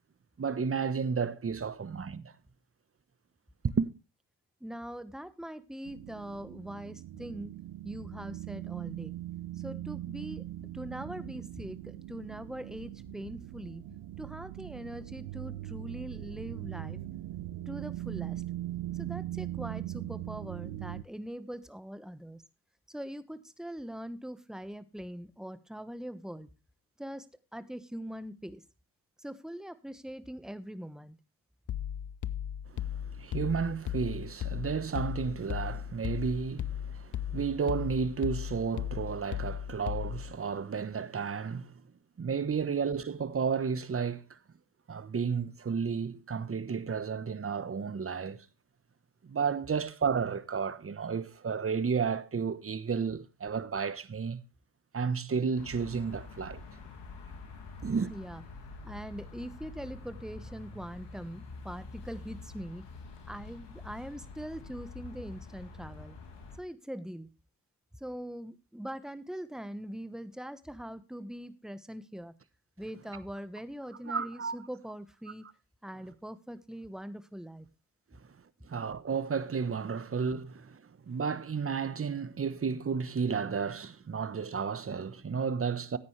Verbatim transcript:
But imagine that peace of a mind. Now, that might be the wise thing you have said all day. So, to be, to never be sick, to never age painfully, to have the energy to truly live life to the fullest. So, that's a quiet superpower that enables all others. So, you could still learn to fly a plane or travel a world just at a human pace. So, fully appreciating every moment. Human face, there's something to that. Maybe we don't need to soar through like a clouds or bend the time. Maybe real superpower is like uh, being fully, completely present in our own lives. But just for a record, you know, if a radioactive eagle ever bites me, I'm still choosing that flight. Yeah, and if a teleportation quantum particle hits me, I I am still choosing the instant travel. So it's a deal. So, but until then, we will just have to be present here with our very ordinary, superpower free, and perfectly wonderful life. Uh, perfectly wonderful. But imagine if we could heal others, not just ourselves. You know, that's the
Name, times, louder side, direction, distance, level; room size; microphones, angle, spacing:
voice 1, 0.4-2.3 3.6-3.9 33.0-41.8 42.2-44.4 44.9-48.4 49.2-54.4 54.9-56.6 57.8-58.1 74.0-74.6 78.7-86.0, right 6 dB, 30° right, 1.1 m, -32 dB
voice 2, 4.6-7.5 7.8-9.1 9.5-10.4 10.7-13.8 14.2-17.0 17.7-18.4 18.9-22.4 22.9-26.5 27.0-27.3 27.5-28.6 29.2-31.2 58.1-58.4 58.8-62.8 63.3-66.2 66.6-67.3 67.9-72.3 72.8-75.4 75.8-77.7, equal, ahead, 1.1 m, -42 dB
sound 1, 5.9-21.0, right 14 dB, 75° right, 0.9 m, -40 dB
sound 2, 31.7-40.4, left 10 dB, 45° left, 0.7 m, -36 dB
sound 3, 55.6-66.6, left 3 dB, 85° left, 2.6 m, -46 dB
14.0 x 9.5 x 3.2 m
supercardioid pair, 60°, 42 cm